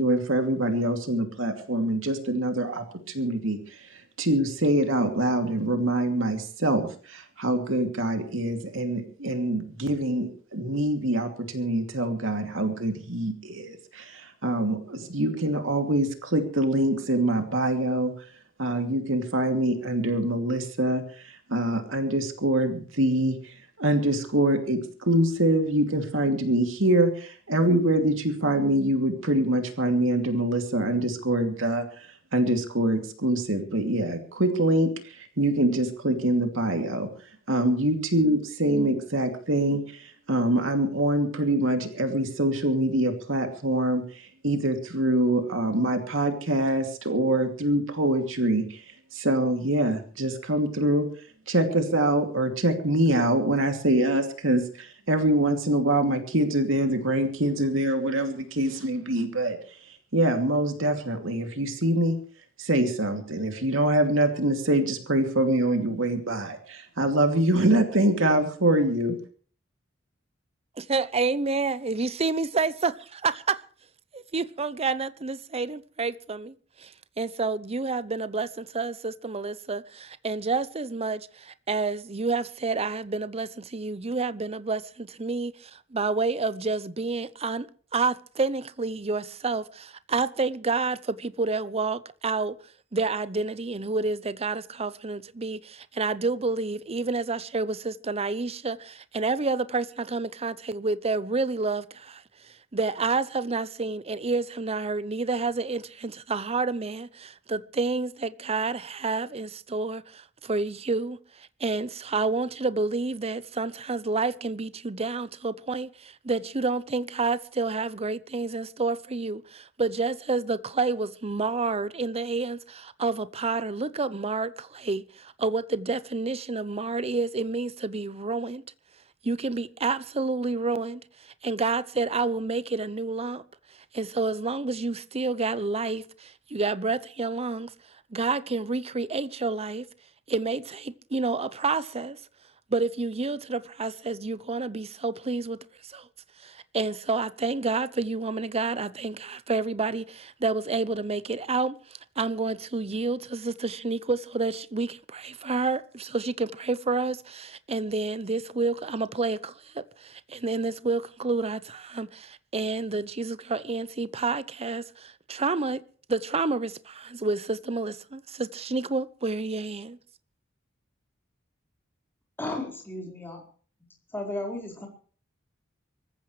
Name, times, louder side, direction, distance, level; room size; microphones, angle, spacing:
voice 1, 0.0-18.1 18.6-31.8 32.3-37.1 37.5-48.8 49.1-51.1 51.5-59.6 59.9-62.2 62.6-69.2, right 1 dB, 75° right, 2.7 m, -25 dB
voice 2, 70.8-73.6 74.1-87.7 87.9-92.6 92.9-128.6 129.2-133.4 133.7-139.9 140.3-142.2 142.7-146.1 146.4-165.8 166.1-170.0, right 3 dB, 30° right, 0.7 m, -29 dB
voice 3, 172.4-173.4 174.1-174.9, left 1 dB, 10° left, 4.6 m, -34 dB
25.5 x 14.5 x 3.2 m
head